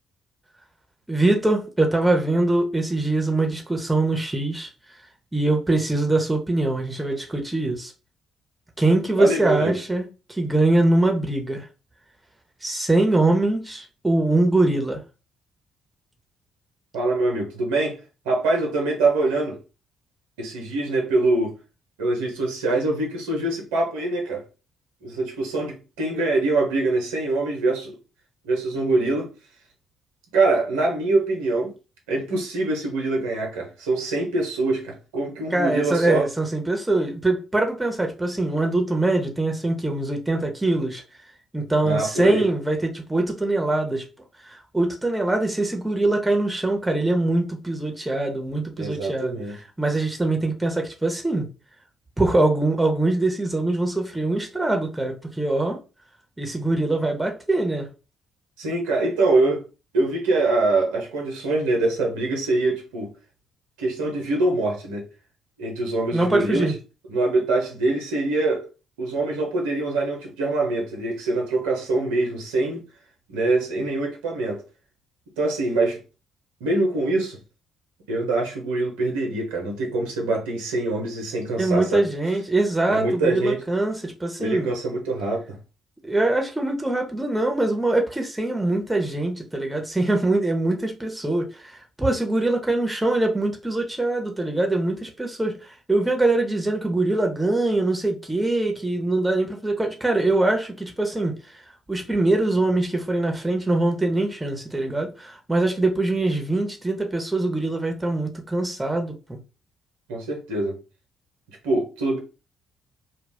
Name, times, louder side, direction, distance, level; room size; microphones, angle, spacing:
voice 1, 1.1-4.7 5.3-7.9 8.8-11.6 12.6-15.0 35.5-41.0 41.5-44.1 44.4-49.4 49.8-51.5 52.2-55.8 56.4-57.9 66.1-66.7 81.6-84.8 86.0-101.4 101.9-109.4, right 2 dB, 10° right, 0.9 m, -23 dB
voice 2, 9.2-9.7 16.9-18.0 18.2-19.6 20.4-21.6 22.0-24.4 25.0-27.9 28.4-29.3 30.3-31.7 32.1-36.3 41.8-42.5 48.8-49.5 58.6-59.6 59.9-63.1 63.8-65.0 65.6-66.7 67.1-68.7 69.0-72.8 73.3-74.6 75.4-76.0 76.6-77.4 78.1-82.1 82.9-83.6 84.4-85.6 110.1-110.8 111.6-112.2, right 2 dB, 75° right, 0.9 m, -24 dB
2.4 x 2.3 x 3.4 m
figure-of-eight pair, 45°, 0 cm